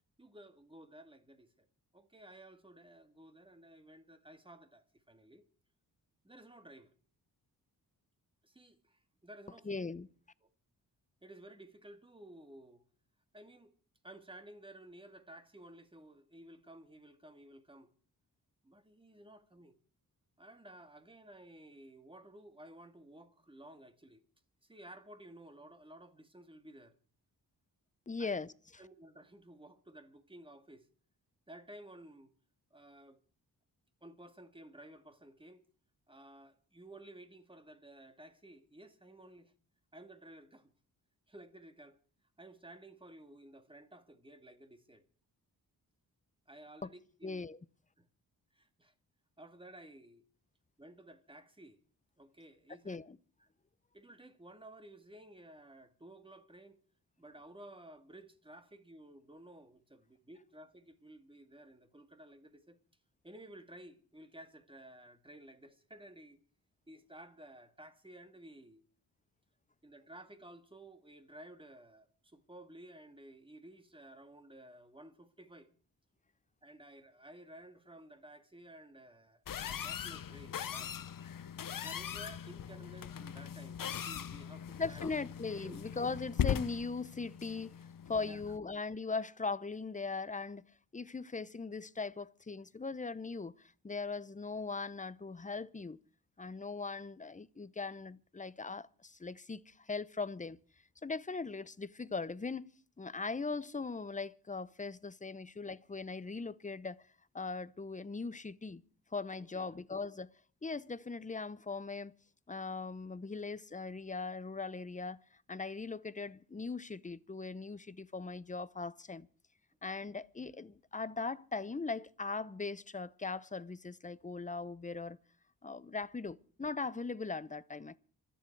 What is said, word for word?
You go, go there like that, he said. Okay, I also da- go there and I went there. I saw the taxi finally. There is no driver. See, there is no phone. Okay. It is very difficult to. I mean, I'm standing there near the taxi only. So he will come, he will come, he will come, but he is not coming. And uh, again, I what to do? I want to walk long actually. See, airport, you know, a lot of, a lot of distance will be there. I Yes. I'm trying to walk to that booking office. That time, one uh, one person came, driver person came. Uh, you only waiting for that uh, taxi? Yes, I'm only. I'm the driver. Come, like that. He come. I'm standing for you in the front of the gate, like that. He said. I already seen. Okay. After that, I went to the taxi. Okay, he said Okay. it will take one hour. You saying uh, two o'clock train, but Aura bridge traffic, you don't know. It's a big, big traffic. It will be there in the Kolkata like that. He said, anyway, we'll try. We'll catch the tra- train like that. Said, and he he start the taxi and we in the traffic also he drive uh, superbly and uh, he reached around uh, one fifty-five and I I ran from the taxi and uh, got my train. There is a inconvenience in that time. See, we have to travel. Definitely, because it's a new city for Yeah, you and you are struggling there. And if you facing this type of things because you are new, there was no one uh, to help you, and no one uh, you can like uh, s- like seek help from them. So definitely, it's difficult. Even uh, I also like uh, face the same issue. Like when I relocate uh, to a new city for my okay, job, because uh, yes, definitely I'm from a um, village area, rural area, and I relocated new city to a new city for my job first time. And it, at that time, like app-based uh, cab services like Ola, Uber, or uh, Rapido not available at that time.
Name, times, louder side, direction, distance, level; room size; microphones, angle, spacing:
voice 1, 0.2-1.7 1.9-5.5 6.2-6.9 8.4-9.9 10.4-10.5 11.2-12.9 13.3-13.7 14.0-17.9 18.6-19.8 20.4-24.2 24.6-27.0 28.2-28.3 28.8-30.9 31.5-32.3 32.7-33.2 34.0-35.6 36.1-39.5 39.9-40.7 41.3-42.0 42.4-45.1 46.5-47.4 48.0-48.1 48.5-48.9 49.4-50.3 50.8-51.8 52.2-53.0 53.4-53.5 53.9-56.8 57.2-62.8 63.2-66.4 66.9-68.9 69.8-75.7 76.6-80.9 81.8-85.0 85.6-85.8 88.2-88.4 109.4-109.8, right 1 dB, 15° right, 2.2 m, -54 dB
voice 2, 9.6-10.1 28.1-28.5 46.8-46.9 47.2-47.6 52.8-53.2 84.8-87.7 88.1-90.6 90.9-96.0 96.4-100.6 101.0-102.7 103.0-107.1 107.3-108.8 109.1-110.3 110.6-112.1 112.5-115.2 115.5-119.3 119.8-125.2 125.6-128.0, left 4 dB, 20° left, 0.8 m, -40 dB
sound 1, 79.5-88.6, left 9 dB, 60° left, 0.8 m, -40 dB
26.5 x 10.5 x 4.7 m
wide cardioid pair, 100°, 38 cm